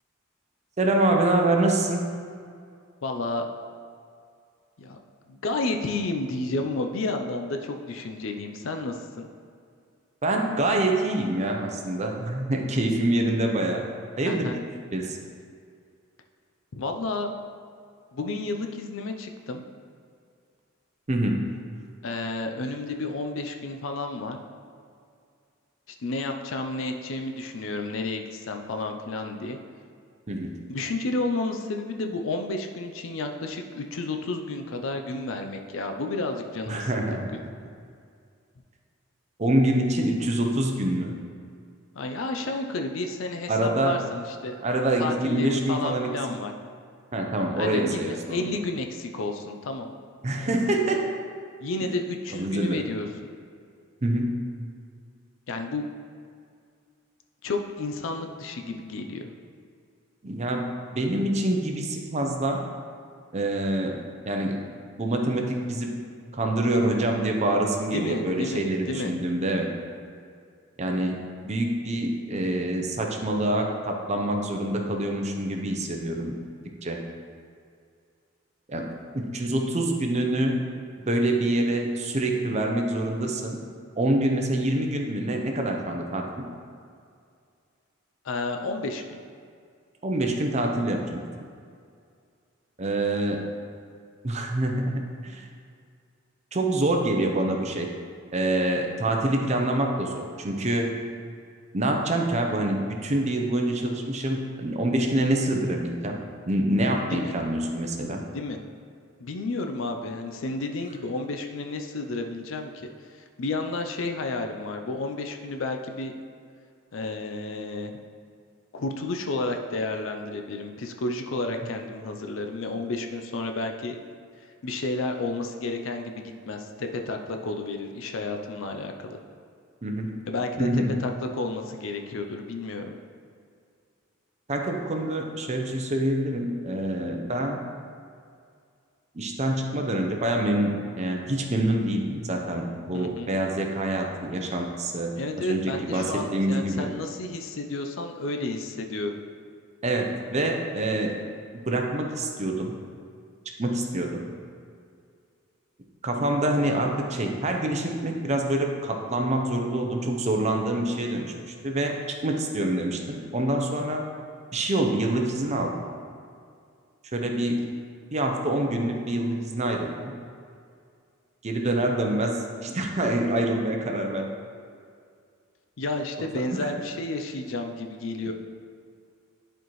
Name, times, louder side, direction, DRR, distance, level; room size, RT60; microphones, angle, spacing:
voice 1, 0.8-2.0 10.2-13.8 14.2-14.5 14.9-15.2 21.1-21.4 30.3-30.5 36.7-37.2 39.4-41.1 43.5-44.0 44.6-46.1 47.1-48.5 50.2-51.1 52.3-52.8 54.0-54.3 60.2-62.6 63.3-64.0 64.2-64.6 65.0-65.9 66.3-69.7 70.8-71.2 71.4-76.3 76.8-77.0 78.7-78.9 79.1-80.5 81.1-83.6 84.0-86.4 90.0-91.2 92.8-93.4 94.2-95.5 96.5-97.9 98.3-100.9 101.7-106.2 106.5-108.2 129.8-130.1 130.6-131.0 134.5-137.6 139.1-146.9 149.8-151.1 151.5-152.7 153.6-154.2 156.0-162.0 162.2-164.0 164.5-165.8 167.1-167.6 168.1-170.1 171.4-172.4 172.6-174.3, right 1 dB, 35° right, 2 dB, 0.7 m, -26 dB
voice 2, 3.0-3.5 4.8-5.0 5.3-9.3 14.2-14.6 16.8-17.3 18.1-19.6 22.0-24.4 25.9-29.6 30.7-37.2 41.9-44.6 45.0-46.5 47.6-49.9 51.6-53.1 55.5-55.9 57.4-59.3 67.9-69.1 88.2-89.2 107.1-107.3 108.2-108.6 109.2-116.1 116.9-117.9 118.7-124.0 124.6-129.2 130.3-132.9 142.9-143.3 145.2-149.1 175.8-178.3, left 2 dB, 70° left, 5 dB, 0.5 m, -31 dB
10.5 x 4.4 x 3.1 m, 2.2 s
head